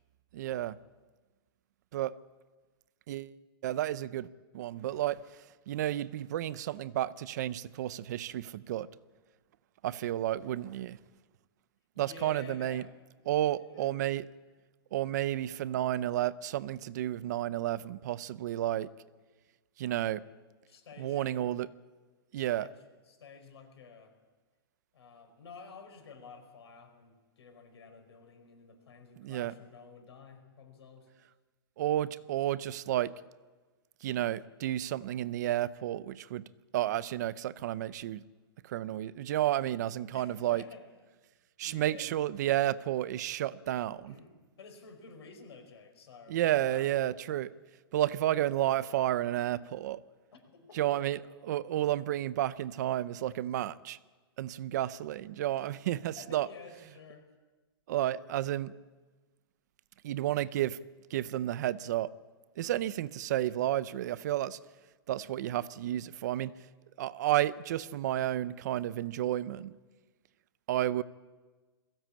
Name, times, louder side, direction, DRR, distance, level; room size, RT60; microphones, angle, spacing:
voice 1, 0.3-0.8 1.9-2.1 3.1-3.3 3.6-4.3 4.5-8.9 9.8-11.0 12.0-12.8 13.3-14.3 14.9-18.9 19.8-20.2 21.0-21.7 22.3-22.7 29.2-29.5 31.8-33.1 34.0-36.4 36.7-38.2 38.6-40.6 41.6-44.1 46.3-47.5 47.9-50.0 50.7-54.0 54.4-56.5 57.9-58.7 60.0-60.8 61.1-62.1 62.6-64.6 65.1-66.5 67.0-69.8 70.7-71.0, right 13 dB, 40° right, 18 dB, 0.6 m, -31 dB
voice 2, 11.9-12.9 13.6-13.9 20.7-21.5 22.3-22.7 23.1-24.1 24.9-31.1 40.1-40.8 41.6-42.2 44.1-47.0 50.3-50.8 56.2-57.3 62.6-62.8, left 5 dB, 75° left, 6 dB, 5.0 m, -51 dB
21.5 x 16.0 x 8.7 m, 1.3 s
hypercardioid pair, 165°, 14 cm